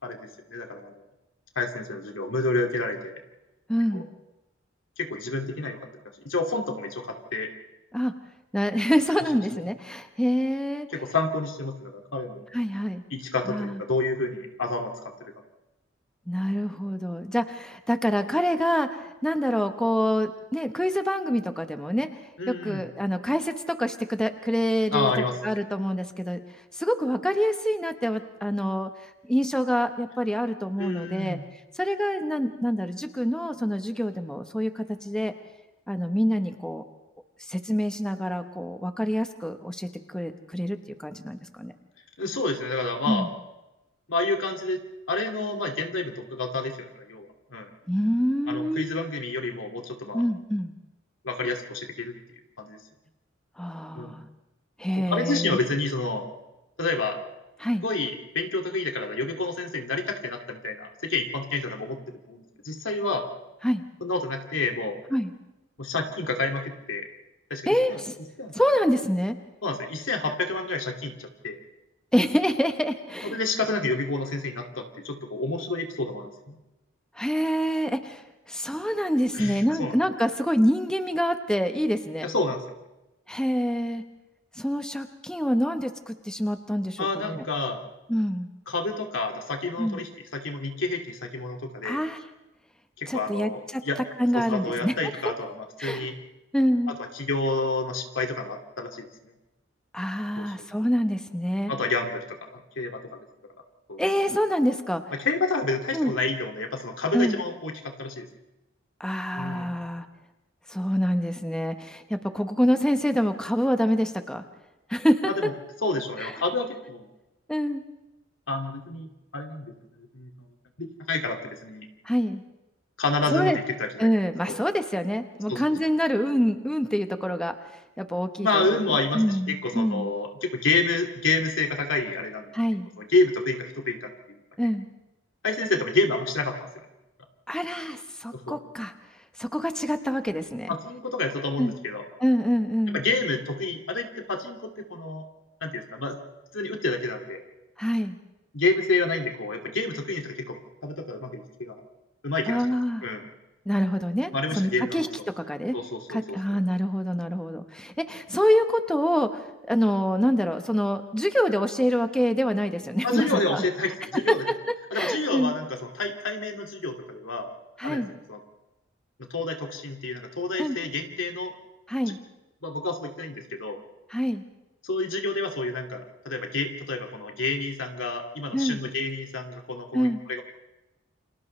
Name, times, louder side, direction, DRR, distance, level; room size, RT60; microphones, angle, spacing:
voice 1, 0.0-1.0 1.6-3.2 3.9-4.0 5.0-5.8 6.2-7.5 10.9-12.4 13.1-14.9 22.4-22.9 24.9-25.4 30.8-31.5 42.2-43.3 44.1-44.8 45.1-47.7 48.5-50.2 51.2-52.2 52.6-52.8 53.9-54.2 54.9-56.3 56.8-57.2 57.8-63.3 64.0-65.0 65.8-67.1 67.5-68.0 68.4-68.5 69.6-71.6 73.2-76.5 79.3-80.0 82.2-82.6 87.0-87.8 88.7-92.0 93.0-94.0 94.3-96.2 96.9-99.3 100.4-100.5 101.7-103.2 103.9-104.0 105.1-108.3 109.3-109.7 115.2-115.5 115.8-117.1 118.5-119.1 119.3-119.7 120.0-120.5 120.8-121.9 123.0-124.1 124.5-124.6 125.5-125.6 128.4-132.5 133.0-134.4 135.4-136.7 138.3-138.6 140.7-142.0 142.9-145.2 145.6-146.2 146.5-147.4 148.5-151.8 152.2-152.6 153.0-153.2 154.3-155.0 155.7-156.4 163.0-164.4 164.9-167.5 167.8-168.0 168.3-168.4 169.2-171.5 172.6-173.8 174.8-180.4, left 3 dB, 90° left, 3 dB, 2.4 m, -29 dB
voice 2, 3.7-4.1 7.9-8.1 8.5-10.9 12.5-13.0 13.5-13.8 16.3-22.1 22.5-25.1 25.4-26.4 26.7-28.9 29.3-31.4 31.8-35.3 35.9-36.8 37.5-41.7 43.1-43.3 47.9-49.1 50.1-50.7 53.6-54.2 54.8-55.6 57.6-57.8 63.6-63.8 65.1-65.3 67.7-68.1 68.5-69.4 72.1-73.4 77.2-82.3 83.3-84.0 84.6-87.4 88.1-88.5 89.8-90.0 91.8-92.2 93.1-93.8 94.2-94.9 95.8-96.1 96.5-97.0 99.9-101.7 104.0-105.0 105.9-106.1 107.1-107.4 109.0-110.1 110.7-114.4 114.9-115.3 116.2-116.3 117.5-117.8 122.0-122.4 123.3-123.6 124.0-127.5 128.0-128.8 129.1-130.1 132.5-132.9 134.6-134.9 137.5-138.9 139.4-140.7 141.6-141.7 142.2-143.0 147.8-148.2 152.5-153.0 153.7-155.7 156.1-163.6 164.9-165.5 167.8-168.1 170.6-170.8 171.9-172.2 174.1-174.4 178.5-178.8 179.9-180.2, equal, 5° left, 6 dB, 1.0 m, -26 dB
29.5 x 27.0 x 3.3 m, 1.0 s
head